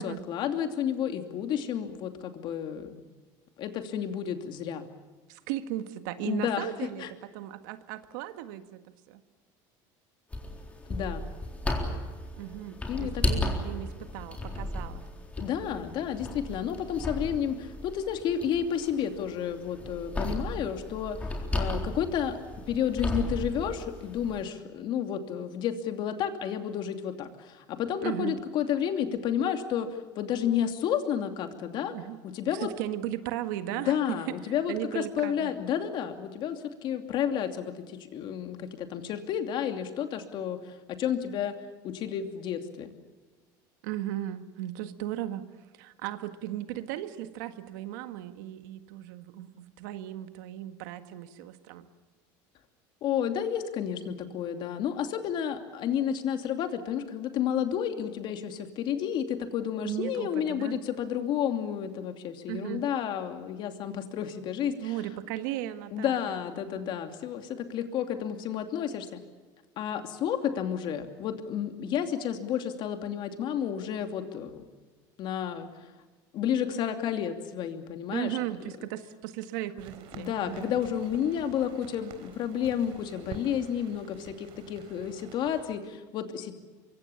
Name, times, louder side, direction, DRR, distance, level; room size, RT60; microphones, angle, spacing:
voice 1, 0.0-3.0 3.6-4.9 6.2-6.7 7.0-7.1 10.9-11.2 12.9-13.1 15.4-22.4 22.7-29.9 30.1-31.9 32.2-32.7 33.7-41.5 41.8-42.9 53.0-64.9 65.9-69.2 69.8-74.6 75.2-75.7 76.3-78.4 80.1-86.5, left 9 dB, 50° left, 6 dB, 2.7 m, -31 dB
voice 2, 5.3-7.1 7.3-8.8 9.1-9.2 12.4-15.1 28.0-28.4 31.9-32.2 32.5-34.4 34.7-35.5 43.8-45.5 45.8-51.9 59.8-60.8 62.5-62.8 64.8-66.2 66.7-67.0 78.1-80.8, right 13 dB, 85° right, 9 dB, 1.7 m, -36 dB
sound 1, 10.3-24.4, left 1 dB, 15° left, 3.8 m, -35 dB
sound 2, 79.8-85.8, right 8 dB, 60° right, 4.0 m, -49 dB
24.5 x 24.0 x 7.1 m, 1.3 s
cardioid pair, 135°, 10 cm